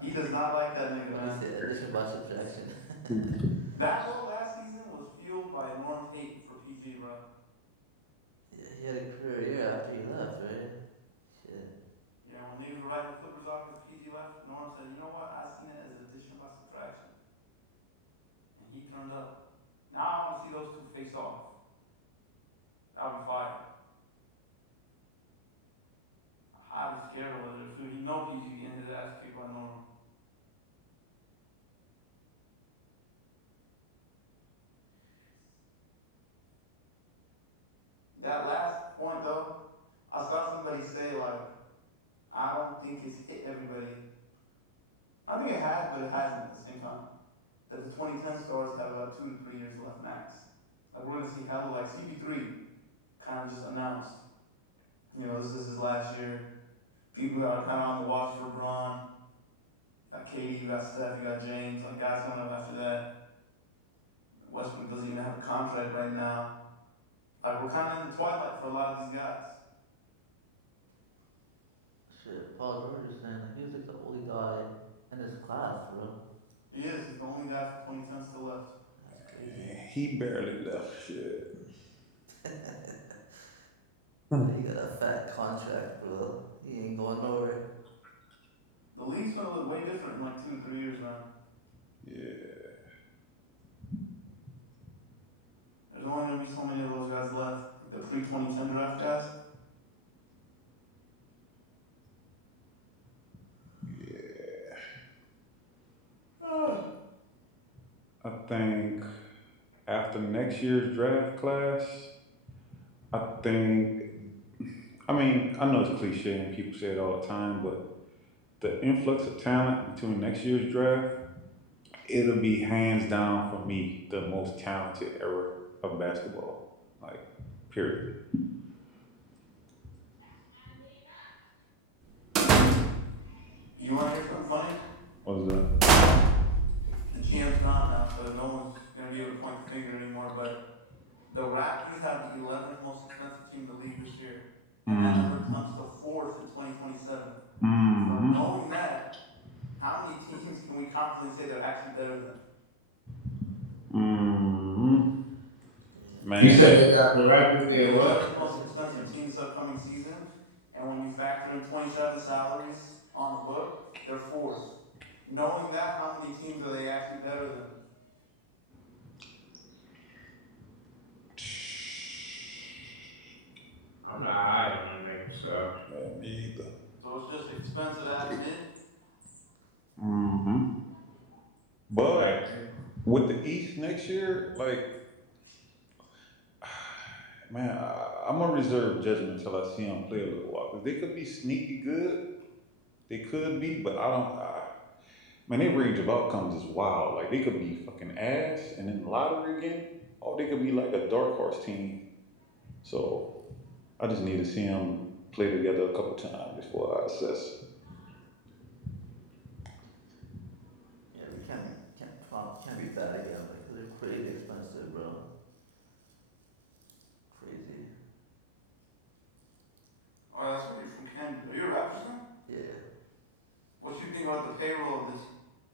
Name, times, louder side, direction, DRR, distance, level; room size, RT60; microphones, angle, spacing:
voice 1, 0.0-1.4 3.7-7.2 12.2-13.6 13.9-16.9 18.6-19.3 19.9-21.4 22.9-23.6 26.6-29.8 38.2-39.4 40.1-41.4 42.3-44.0 45.3-47.0 47.7-50.4 50.9-52.5 53.2-54.1 55.1-56.4 57.1-59.0 60.1-63.0 64.4-66.5 67.4-69.6 76.7-78.6 88.9-91.2 95.9-99.3 106.4-106.9 130.2-131.5 132.4-132.7 133.2-134.9 136.8-140.5 140.8-144.4 144.9-147.4 148.1-149.1 149.8-152.3 157.7-160.3 160.7-164.7 165.3-167.7 177.0-178.6 180.4-180.5 181.3-181.4 207.8-208.1 220.3-222.2 223.8-225.3, equal, 80° left, -4 dB, 1.7 m, -36 dB
voice 2, 1.1-3.2 8.5-10.7 11.3-11.7 72.1-74.7 75.1-76.1 79.0-79.8 82.3-82.9 83.3-83.7 84.5-86.4 86.6-87.7 155.9-156.3 157.9-159.1 211.1-211.7 212.0-215.2 217.3-217.9 222.5-222.8, right 4 dB, 65° right, 3 dB, 0.9 m, -37 dB
voice 3, 3.1-3.5 79.5-81.4 84.3-84.5 92.1-92.9 93.9-94.0 103.8-105.0 108.2-109.2 109.9-112.1 113.1-113.9 114.1-114.3 114.6-117.8 118.6-121.1 122.0-125.5 125.8-126.5 127.0-127.2 127.7-128.4 135.2-135.7 144.0-144.2 144.9-145.6 147.6-148.4 153.2-153.3 153.9-155.1 156.2-156.9 157.2-157.3 169.2-169.3 169.9-170.3 171.4-173.4 175.3-175.4 175.9-176.7 178.3-178.4 180.0-180.6 181.9-182.3 182.9-184.8 186.1-186.3 186.6-192.2 193.1-194.8 195.1-199.8 200.2-201.9 202.8-203.2 204.0-205.0 205.3-207.5 207.9-208.0, equal, 5° left, -2 dB, 0.8 m, -30 dB
sound 1, 132.4-133.2 134.0-134.2 134.7-134.8 135.5-138.4, right 2 dB, 30° right, 0.9 m, -23 dB
voice 4, 156.4-158.1 174.0-175.7 182.2-182.3, right 1 dB, 90° right, -2 dB, 1.4 m, -21 dB
6.3 x 5.1 x 3.3 m, 0.94 s
figure-of-eight pair, 90°, 0 cm